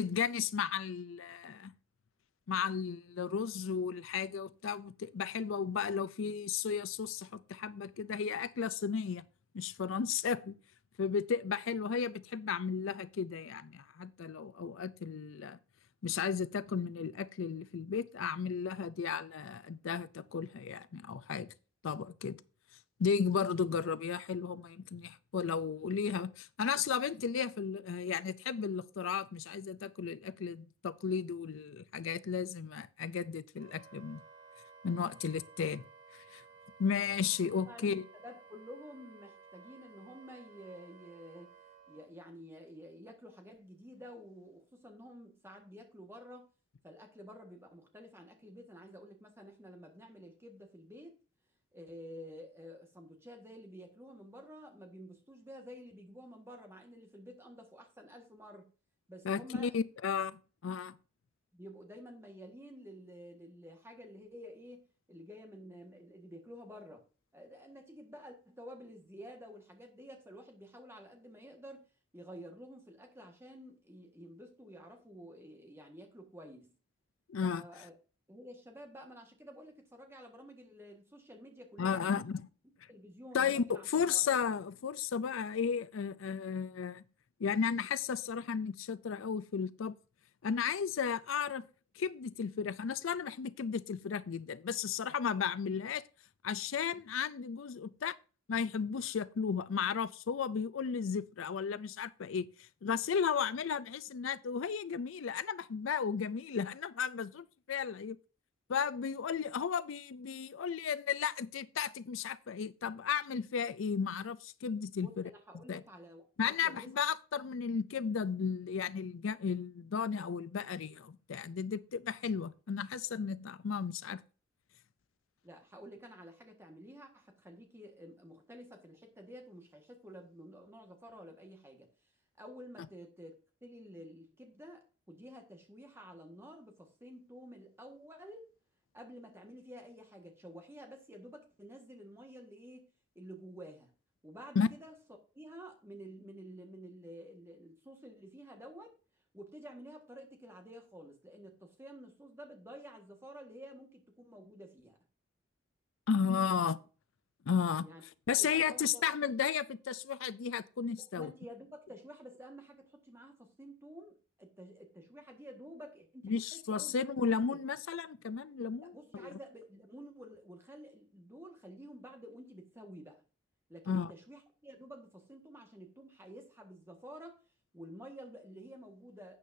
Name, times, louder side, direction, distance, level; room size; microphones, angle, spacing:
voice 1, 0.0-1.7 2.5-9.2 9.5-10.5 11.0-15.6 16.0-21.5 21.8-22.4 23.0-34.2 34.8-35.8 36.3-36.4 36.8-38.1 59.2-61.0 77.3-77.7 81.8-82.4 83.3-87.0 87.4-90.0 90.4-91.7 92.0-96.1 96.4-98.2 98.5-102.5 102.8-108.2 108.7-115.3 115.5-115.8 116.4-124.2 144.6-144.7 156.1-156.8 157.5-157.9 158.3-161.3 166.2-169.4 173.9-174.1, left 6 dB, 90° left, 0.4 m, -34 dB
Wind instrument woodwind instrument, 33.6-42.1, right 5 dB, 35° right, 2.3 m, -57 dB
voice 2, 37.7-41.5 41.9-46.5 46.8-51.2 51.7-58.7 59.1-59.8 61.5-67.0 67.3-71.9 72.1-76.7 77.4-77.9 78.3-82.1 82.9-84.4 115.0-116.9 125.4-131.9 132.4-138.5 138.9-142.9 143.1-143.9 144.2-144.9 145.3-148.9 149.3-155.0 157.8-158.0 158.4-159.0 160.9-166.9 167.4-167.6 168.8-173.2 173.7-177.4 177.7-179.4, equal, 15° right, 1.6 m, -51 dB
12.0 x 8.4 x 2.7 m
head